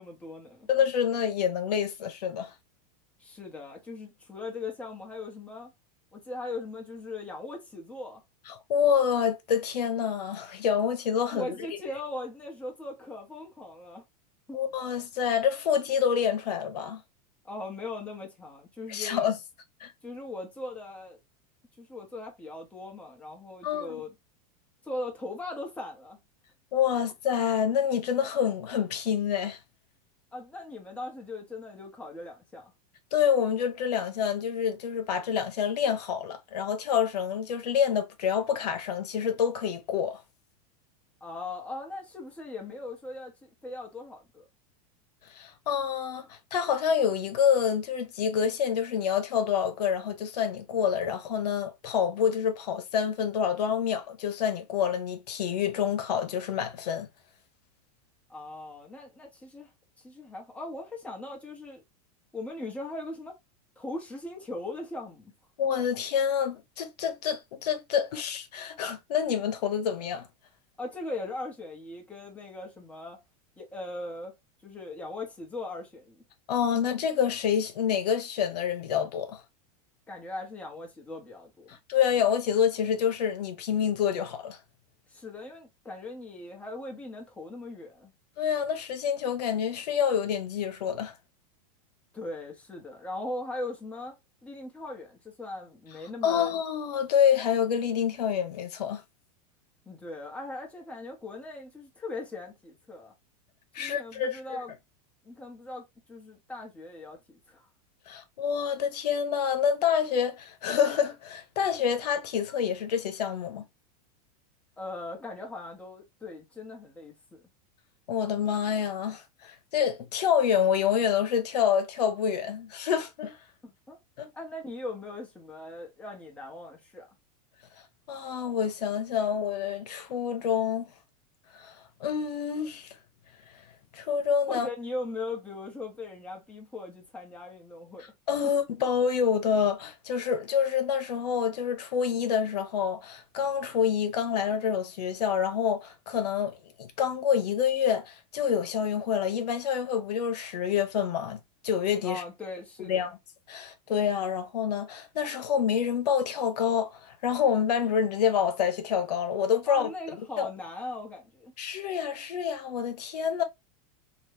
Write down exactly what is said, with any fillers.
那么多呢？真的是，那也能累死，是的。是的，就是除了这个项目，还有什么？我记得还有什么，就是仰卧起坐。我的天呐，仰卧起坐很我是觉累。得我那时候做可疯狂了。哇塞，这腹肌都练出来了吧？哦，没有那么强，就是笑死。就是我做的，就是我做的还比较多嘛，然后嗯，就做的头发都散了。哇塞，那你真的很很拼哎。啊。那你们当时就真的就考这两项？对，我们就这两项，就是就是把这两项练好了，然后跳绳就是练的，只要不卡绳，其实都可以过。哦哦，那是不是也没有说要去非要多少个？嗯，它好像有一个就是及格线，就是你要跳多少个，然后就算你过了。然后呢，跑步就是跑三分多少多少秒，就算你过了。你体育中考就是满分。哦，那那其实其实还好啊，我还想到就是我们女生还有个什么投实心球的项目。我的天啊，这这这这这，那你们投的怎么样？啊，这个也是二选一，跟那个什么也呃，就是仰卧起坐二选一。哦，那这个谁哪个选的人比较多？感觉还是仰卧起坐比较多。对啊，仰卧起坐其实就是你拼命做就好了。是的，因为感觉你还未必能投那么远。对啊，那实心球感觉是要有点技术的。对，是的，然后还有什么立定跳远，这算没那么。哦，对，还有个立定跳远，没错。嗯对，而且而且感觉国内就是特别喜欢体测，你可能不是是知道，是。你可能不知道，就是大学也要体测。我的天呐，那大学，大学它体测也是这些项目吗？呃，感觉好像都对，真的很类似。我的妈呀，这跳远我永远都是跳跳不远。啊，那你有没有什么让你难忘的事啊？啊！我想想，我的初中，嗯，初中的，或者你有没有比如说被人家逼迫去参加运动会？嗯，包有的，就是就是那时候就是初一的时候，刚初一刚来到这所学校，然后可能刚过一个月就有校运会了。一般校运会不就是十月份嘛，九月底十啊，对，是的。这样子。对呀，然后呢，那时候没人报跳高，然后我们班主任直接把我塞去跳高了，我都不知道啊，我那个怎么跳。好难啊，我感觉。是呀是呀，我的天呐！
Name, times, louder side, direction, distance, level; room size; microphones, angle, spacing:
voice 1, 0.0-0.7 3.2-5.7 6.1-8.2 11.3-14.0 14.5-14.6 17.4-19.3 20.0-21.2 21.8-24.1 24.8-26.2 30.3-32.7 41.2-44.5 58.3-59.7 60.0-61.8 62.3-63.4 63.8-65.3 70.8-73.2 73.6-74.3 74.6-76.2 80.1-81.8 85.1-88.1 92.1-96.6 99.9-103.1 103.8-104.7 105.2-107.7 114.8-117.4 123.6-124.0 124.3-127.1 134.5-138.1 152.0-153.1 159.7-161.5, left 2 dB, 5° left, 1.0 m, -39 dB
voice 2, 0.7-2.5 8.5-11.5 14.5-17.0 18.9-19.4 19.8-19.9 23.6-24.0 26.7-29.6 33.1-40.2 45.3-57.1 65.6-70.3 76.5-79.4 81.9-84.6 88.4-91.1 96.2-99.0 103.7-104.6 108.1-113.6 118.1-123.4 124.2-124.3 128.1-130.9 131.5-132.9 133.9-134.7 138.3-151.4 151.6-152.2 152.9-153.1 153.5-159.9 160.4-160.5 161.6-163.4, left 8 dB, 90° left, 0.8 m, -27 dB
3.0 x 2.4 x 3.2 m
supercardioid pair, 140°, 20 cm